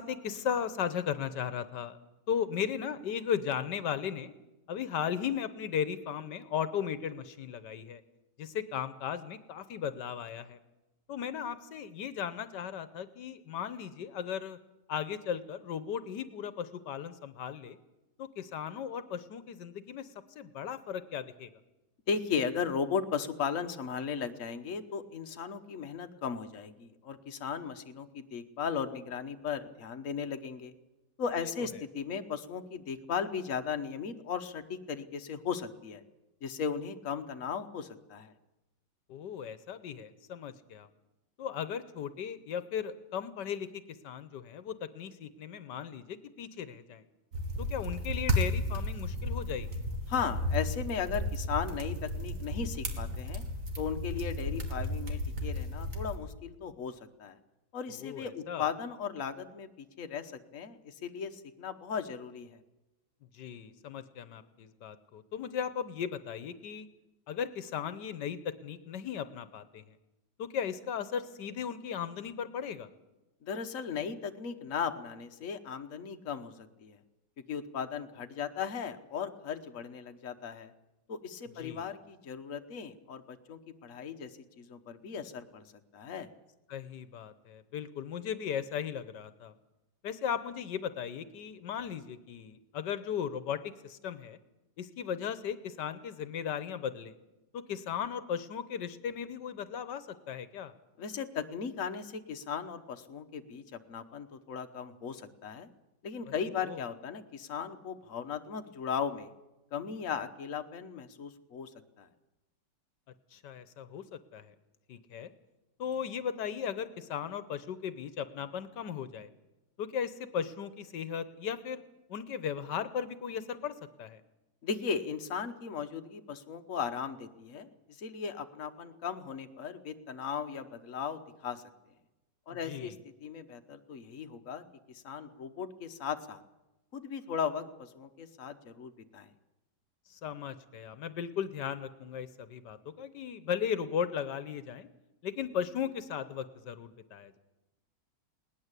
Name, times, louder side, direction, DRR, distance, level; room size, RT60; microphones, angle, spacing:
voice 1, 0.0-2.0 2.3-4.3 4.7-8.0 8.4-10.6 11.1-14.6 14.9-17.8 18.2-20.1 20.4-21.5 39.1-40.9 41.4-47.0 47.6-49.7 58.0-58.7 63.3-66.9 67.3-69.8 70.4-72.9 81.6-81.8 86.7-89.5 90.0-94.4 94.8-97.1 97.5-100.7 106.6-106.8 113.3-114.0 114.3-114.5 114.9-115.3 115.8-119.3 119.8-121.8 122.1-124.2 132.6-133.0 140.1-144.9 145.2-147.4, left 8 dB, 80° left, 14 dB, 1.6 m, -36 dB
voice 2, 22.1-30.7 31.2-36.0 36.4-38.3 50.1-53.4 53.8-57.4 57.7-62.6 73.4-77.0 77.5-80.7 81.1-84.3 84.6-86.3 101.0-105.7 106.0-109.3 109.7-111.7 112.0-112.1 124.6-131.6 132.5-132.9 133.2-136.4 136.9-139.3, left 6 dB, 50° left, 6 dB, 1.4 m, -37 dB
sound 1, 47.3-56.2, left 1 dB, 50° right, 2.7 m, -34 dB
20.0 x 18.5 x 8.2 m, 0.99 s
omnidirectional pair, 1.9 m